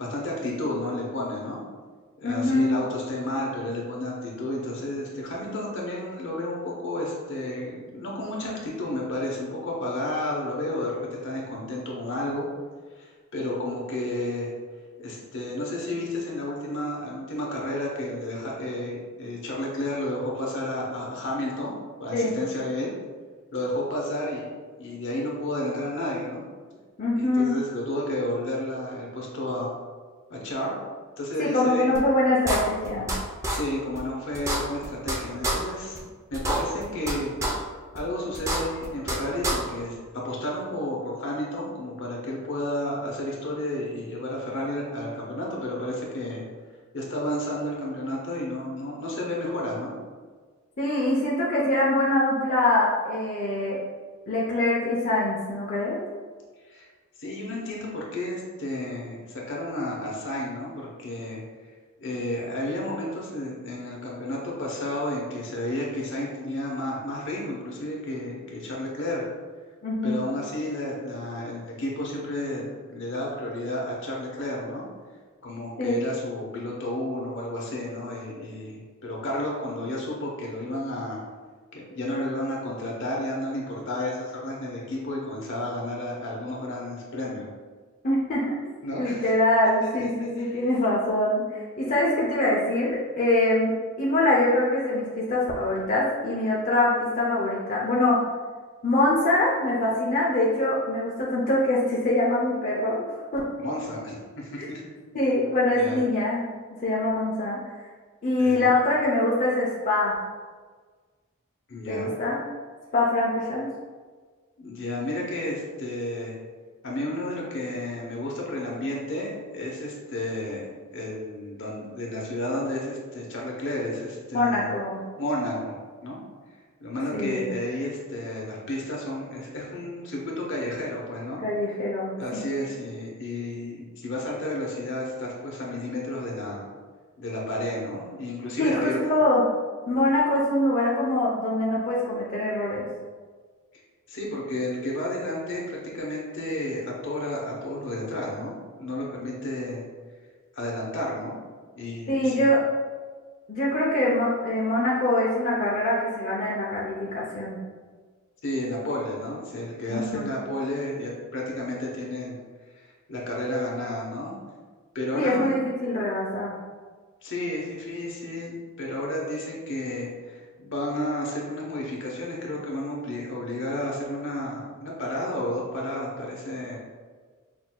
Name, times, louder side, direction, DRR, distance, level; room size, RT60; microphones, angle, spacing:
voice 1, 0.0-1.6 2.2-12.5 13.0-14.5 15.0-21.7 22.0-22.9 23.5-24.5 24.8-26.4 27.1-29.7 30.3-30.7 31.2-31.8 33.5-36.0 36.3-37.3 37.9-40.0 40.2-46.4 46.9-49.9 56.7-56.9 57.2-61.4 62.0-69.3 70.0-74.8 75.4-81.2 81.7-87.5 88.8-89.3 89.9-90.0 90.4-90.6 103.6-104.9 105.7-106.0 108.4-108.7 111.7-112.2 114.6-116.4 116.8-120.7 120.9-124.7 125.2-126.2 126.8-131.4 132.2-136.7 137.2-139.0 144.1-149.8 150.5-151.4 151.8-152.5 158.4-162.4 163.1-164.3 164.9-165.5 167.2-176.8, left 1 dB, 60° left, -2 dB, 0.9 m, -31 dB
voice 2, 2.2-2.8 22.1-22.3 27.0-27.6 31.4-33.1 50.8-53.8 54.3-56.0 69.8-70.2 75.8-76.0 88.0-88.5 89.0-93.7 94.0-98.2 98.8-103.5 104.6-104.7 105.1-106.5 106.8-107.8 108.2-110.2 111.9-112.4 112.9-113.7 124.3-125.0 127.1-127.5 131.4-132.4 138.6-139.4 139.9-142.9 152.1-152.6 153.5-157.6 159.9-160.3 165.1-166.6, left 1 dB, 40° left, -6 dB, 0.6 m, -24 dB
sound 1, 31.9-32.0 32.4-33.2 33.4-33.6 33.9-34.0 34.3-35.1 35.4-35.5 35.9-36.0 36.3-37.1 37.4-37.5 37.9-38.0 38.3-39.1 39.4-39.5, right 1 dB, 15° right, 0.5 m, -26 dB
5.9 x 2.6 x 2.2 m, 1.5 s
head